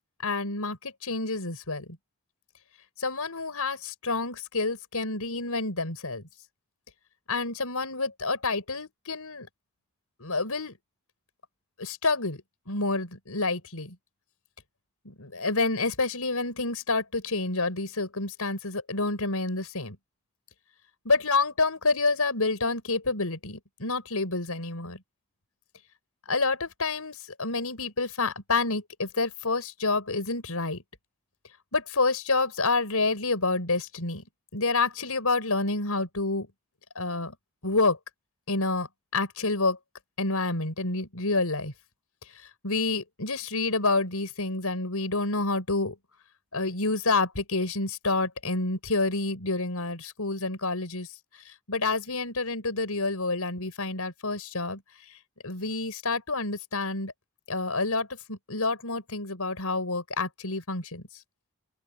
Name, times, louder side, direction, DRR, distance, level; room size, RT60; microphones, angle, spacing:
voice 1, 0.2-1.8 3.0-6.2 7.3-9.5 10.2-10.7 11.8-12.4 12.7-13.9 15.0-20.0 21.0-25.0 26.3-30.8 31.7-34.2 34.5-36.5 36.9-37.3 37.6-38.0 38.5-38.9 39.1-39.8 40.2-41.7 42.6-45.9 46.5-51.1 51.7-54.8 55.4-57.1 57.5-61.0, left 3 dB, 85° left, 5.1 m, -28 dB
open air
head